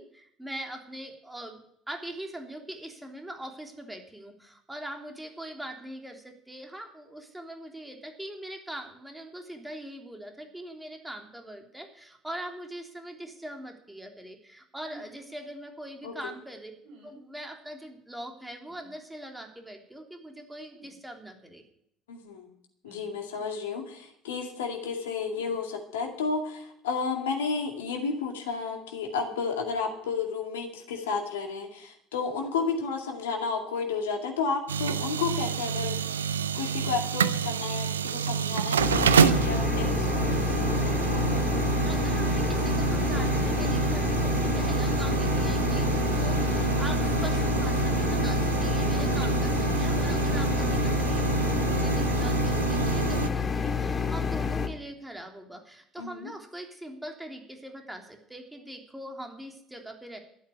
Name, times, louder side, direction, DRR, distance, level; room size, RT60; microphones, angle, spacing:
voice 1, 0.0-1.6 1.9-16.7 17.0-21.6 41.5-60.2, right 1 dB, 10° right, 3 dB, 3.1 m, -42 dB
sound 1, 14.9-15.2 16.8-17.2 18.7-18.9 20.7-20.9 22.8-23.2 25.3-25.5, right 3 dB, 60° right, 7.5 m, -51 dB
voice 2, 22.1-22.5 22.8-36.0 36.5-41.5 56.0-56.3, left 5 dB, 75° left, 3 dB, 2.3 m, -32 dB
sound 2, 34.7-53.3, right 7 dB, 85° right, 0.5 m, -27 dB
sound 3, 38.8-54.7, left 5 dB, 35° left, 1.8 m, -28 dB
13.0 x 8.6 x 8.3 m, 0.72 s
figure-of-eight pair, 60°, 0 cm